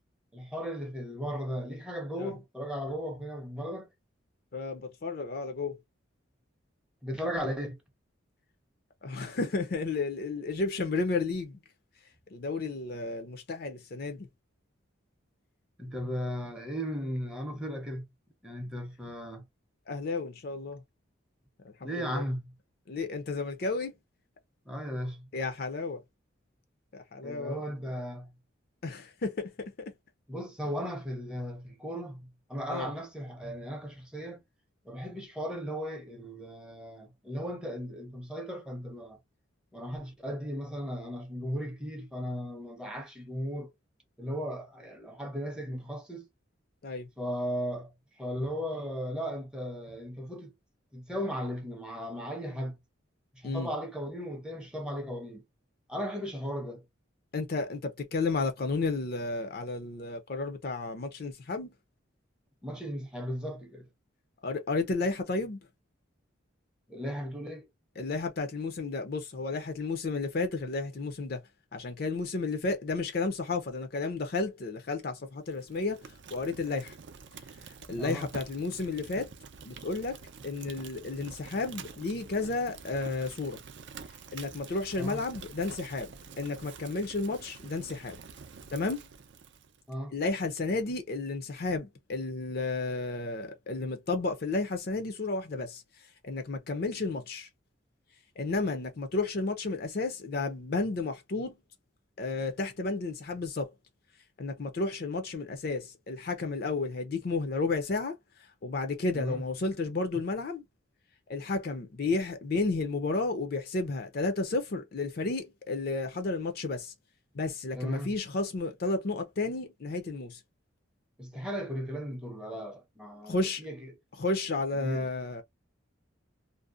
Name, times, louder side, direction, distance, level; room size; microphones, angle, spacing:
voice 1, 0.3-3.9 7.0-7.8 15.8-18.0 18.4-19.4 21.8-22.5 24.7-25.3 27.2-28.3 30.3-34.4 34.8-39.2 39.7-43.7 44.2-46.3 47.2-47.9 48.2-50.5 50.9-52.8 53.3-55.4 55.9-56.8 62.6-63.9 66.9-67.7 78.0-78.3 85.0-85.2 89.9-90.1 109.1-109.4 117.7-118.1 121.2-124.0 124.8-125.1, equal, 5° right, 0.6 m, -36 dB
voice 2, 4.5-5.8 9.0-11.6 12.3-14.3 19.9-20.8 21.6-22.2 22.9-23.9 25.3-26.0 26.9-27.6 28.8-29.7 32.7-32.9 46.8-47.1 53.4-53.7 57.3-61.7 64.4-65.6 68.0-71.4 71.7-77.0 77.9-79.3 79.6-80.2 80.4-83.6 84.3-86.1 86.4-88.2 88.7-89.1 90.1-95.8 96.2-97.5 98.4-101.5 102.2-103.7 104.4-108.1 108.6-110.6 111.3-116.9 117.3-120.4 123.2-123.6 124.2-125.4, left 3 dB, 45° left, 0.5 m, -32 dB
Fire, 75.4-89.8, right 5 dB, 60° right, 0.4 m, -48 dB
2.6 x 2.1 x 2.3 m
head